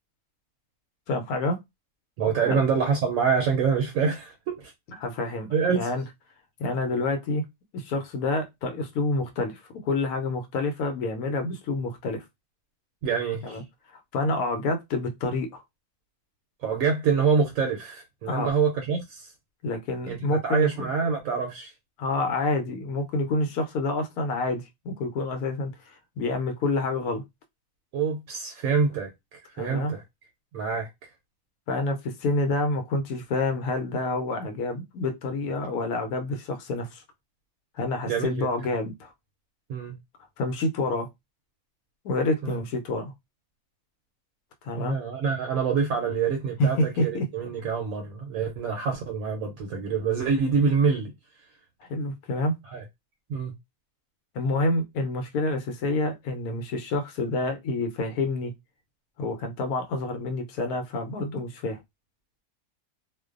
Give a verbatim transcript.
فاهم حاجة؟ ما هو تقريبًا ده اللي حصل معايا عشان كده أنا مش فاهم. هافهّمك، أنا يعني آسف. يعني أنا دلوقتي الشخص ده ط أسلوبه مختلف، وكل حاجة مختلفة بيعملها بأسلوب مختلف. جميل. تمام، فأنا أُعجبت بالطريقة. أُعجبت إن هو مختلف، إنما آه، هو كشخص لكن أنت ممكن تتعايش يكون معاه ما تعرفش. آه عادي، ممكن يكون الشخص ده أصلًا عادي، ممكن يكون أساسًا بيعمل كل حاجة غلط. أوبس! فهمتك، تمام؟ فهمتك، معاك. فأنا في السن ده ما كنتش فاهم هل ده هو إعجاب بالطريقة والّا إعجاب بالشخص نفسه، أنا حسيت جميل جدًا. بإعجاب، إمم. فمشيت وراه، ويا ريتني ما إمم. مشيت وراه. تمام؟ أنا أنا أنا باضيف على اليا ريتني بتاعتك يا ريتني مني كمان مرّة، لإن حصل معايا برضه تجربة زي دي بالملي. حلو الكلام. معاك. إمم. المهم المشكلة الأساسية إن مش الشخص ده يفهّمني، هو كان طبعًا أصغر منّي بسنة، فبرضه مش فاهم.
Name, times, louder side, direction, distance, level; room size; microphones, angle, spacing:
voice 1, 1.1-1.6 2.5-2.6 5.0-6.0 6.6-7.4 7.7-12.2 13.4-13.6 13.9-15.6 18.3-18.5 19.6-20.7 22.0-27.2 29.5-29.9 31.7-37.0 37.7-39.1 40.4-41.1 42.0-43.1 44.6-45.0 46.6-47.3 51.8-52.6 54.3-58.5 59.2-61.8, left 2 dB, 85° left, 1.1 m, -28 dB
voice 2, 2.2-4.7 5.5-5.9 13.0-13.6 16.6-19.3 20.1-20.2 20.4-21.7 27.9-30.0 30.5-30.9 38.1-38.5 39.7-40.0 42.4-42.6 44.8-51.1 52.7-52.8 53.3-53.5, right 5 dB, 70° right, 0.9 m, -26 dB
2.5 x 2.1 x 2.4 m
omnidirectional pair, 1.5 m